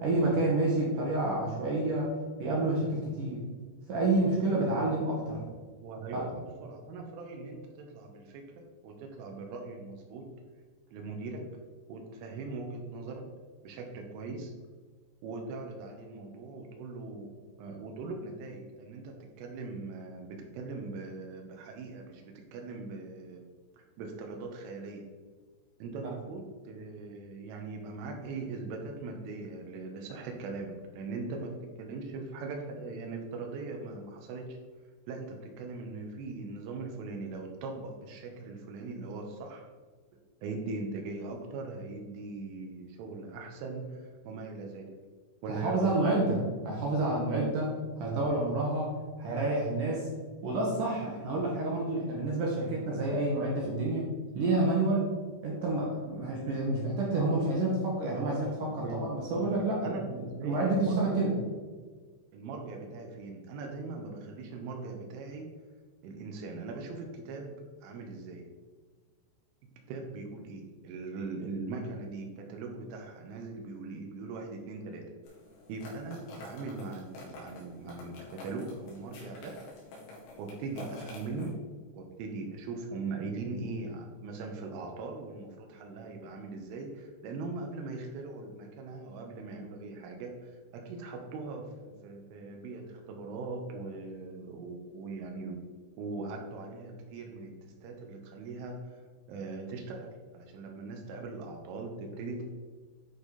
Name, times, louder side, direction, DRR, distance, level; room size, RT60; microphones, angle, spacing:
voice 1, 0.0-3.4 3.9-5.4 6.1-6.2 45.5-50.1 50.4-54.1 54.4-55.2 55.4-61.4, right 2 dB, 70° right, -3 dB, 2.0 m, -29 dB
voice 2, 5.8-8.3 8.8-10.3 10.9-11.5 11.9-13.3 13.6-14.5 15.2-17.3 17.6-23.4 24.0-25.0 25.8-31.5 31.8-34.5 35.1-39.6 40.4-43.9 44.3-44.9 45.4-46.0 58.7-59.4 59.8-61.4 62.3-65.5 66.0-67.5 67.8-68.4 69.9-75.0 75.7-79.6 80.4-81.5 81.9-90.3 90.7-91.7 92.0-95.6 96.0-98.8 99.3-102.4, right 3 dB, 90° right, 2 dB, 3.5 m, -40 dB
sound 1, 75.3-81.5, left 2 dB, 85° left, 4.4 m, -48 dB
10.5 x 4.9 x 4.0 m, 1.5 s
omnidirectional pair, 5.6 m